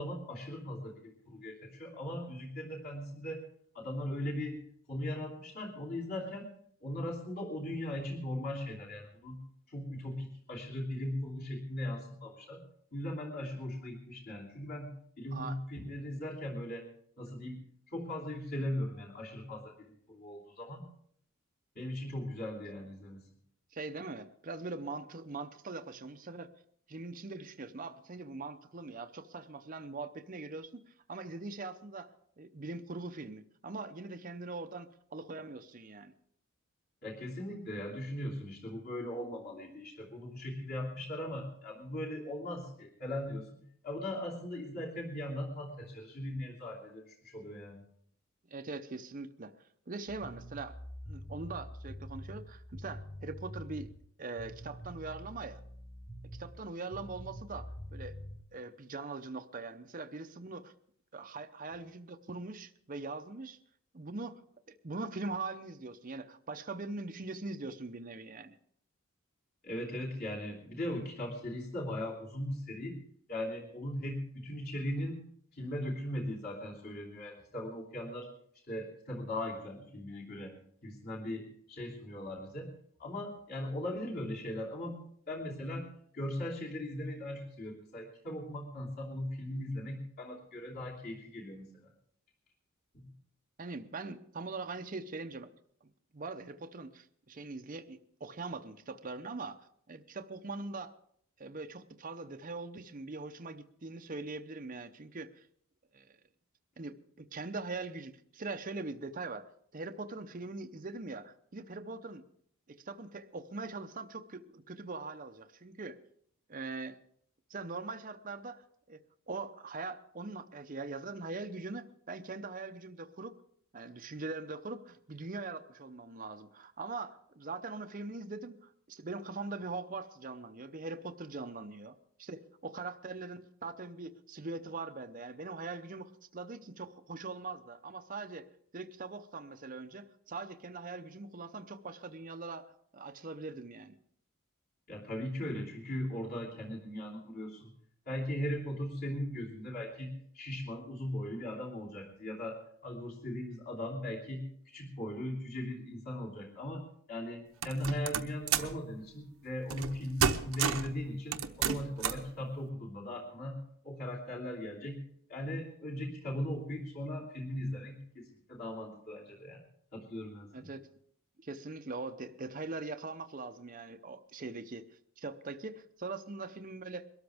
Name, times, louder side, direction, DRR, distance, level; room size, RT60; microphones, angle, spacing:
voice 1, 0.0-3.4 3.7-4.6 4.9-6.5 6.8-9.4 9.7-12.6 12.9-16.9 17.2-17.6 17.9-20.9 21.7-23.2 37.0-47.8 69.6-73.0 73.3-75.2 75.5-78.3 78.7-80.5 80.8-82.7 83.0-91.9 92.9-93.1 144.9-147.7 148.1-165.0 165.3-169.6 169.9-170.7, left 1 dB, 45° left, -3 dB, 3.0 m, -39 dB
voice 2, 23.7-26.5 26.9-32.1 32.4-36.1 48.5-49.5 49.9-50.8 51.1-53.9 54.2-55.6 56.3-58.2 58.5-60.7 61.1-63.6 63.9-64.4 64.7-68.6 93.6-95.5 96.1-100.9 101.4-105.5 105.9-106.1 106.8-112.2 112.7-116.0 116.5-117.0 117.5-119.0 119.3-123.3 123.7-138.5 138.7-144.0 170.5-170.9 171.4-174.9 175.2-177.0, right 3 dB, 35° right, 8 dB, 0.7 m, -42 dB
sound 1, 50.1-54.0 54.4-56.6 56.9-58.3, equal, 60° left, 5.0 m, -46 dB
sound 2, 157.6-158.8 159.7-159.9 160.2-160.9 161.3-162.3, right 7 dB, 70° right, 0.9 m, -31 dB
22.5 x 13.0 x 3.5 m, 0.65 s
head